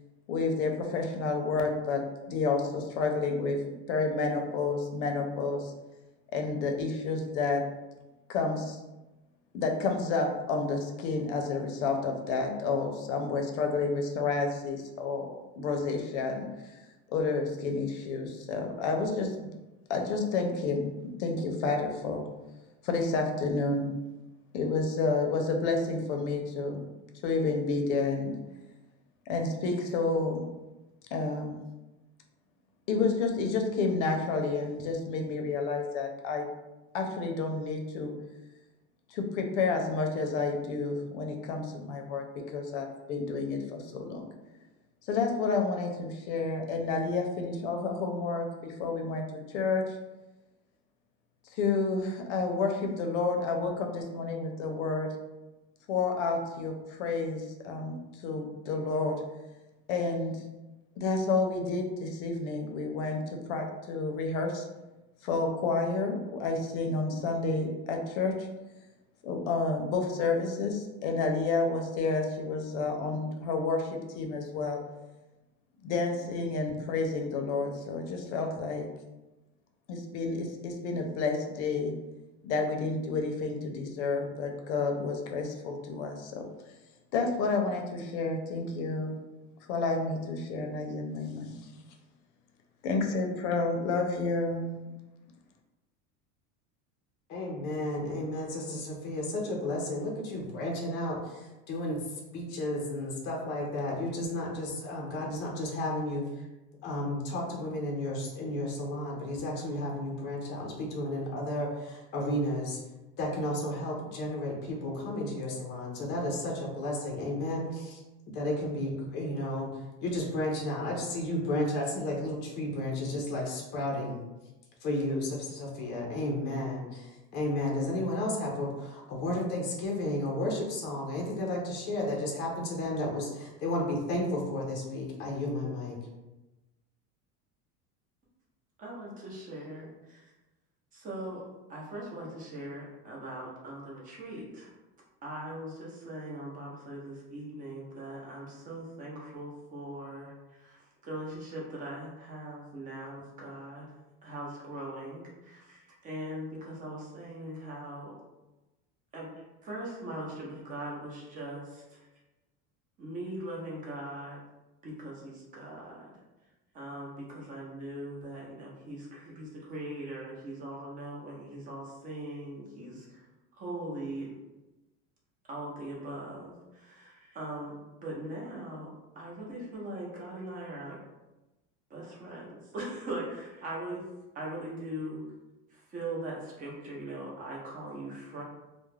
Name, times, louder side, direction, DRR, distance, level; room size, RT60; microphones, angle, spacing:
voice 1, 0.3-3.6 3.9-5.7 6.3-7.6 8.3-8.8 9.5-16.5 17.1-19.3 19.9-20.9 21.2-22.3 22.8-23.9 24.5-26.9 27.2-28.4 29.3-30.4 31.1-31.6 32.9-36.5 36.9-38.1 39.1-42.2 42.5-44.2 45.1-49.2 49.5-49.8 51.5-55.1 55.9-58.0 58.2-59.2 59.9-60.4 61.0-64.6 65.2-68.5 69.2-74.8 75.8-78.9 79.9-82.0 82.4-86.5 87.1-89.2 89.7-91.5 92.8-94.7, left 4 dB, 90° left, 3 dB, 0.6 m, -30 dB
voice 2, 97.3-102.0 102.3-106.3 106.8-112.8 113.2-118.0 118.3-119.7 120.0-124.2 124.8-136.0, left 1 dB, 30° left, -1 dB, 0.5 m, -33 dB
voice 3, 138.8-140.3 140.9-144.7 145.2-153.9 154.2-158.2 159.1-159.3 159.6-162.1 163.0-164.4 164.8-166.2 166.7-173.3 173.5-174.4 175.5-178.9 179.1-181.0 181.9-184.1 184.3-185.2 185.7-188.4, right 1 dB, 25° right, -3 dB, 0.6 m, -40 dB
2.3 x 2.1 x 3.1 m, 1.0 s
cardioid pair, 160°, 34 cm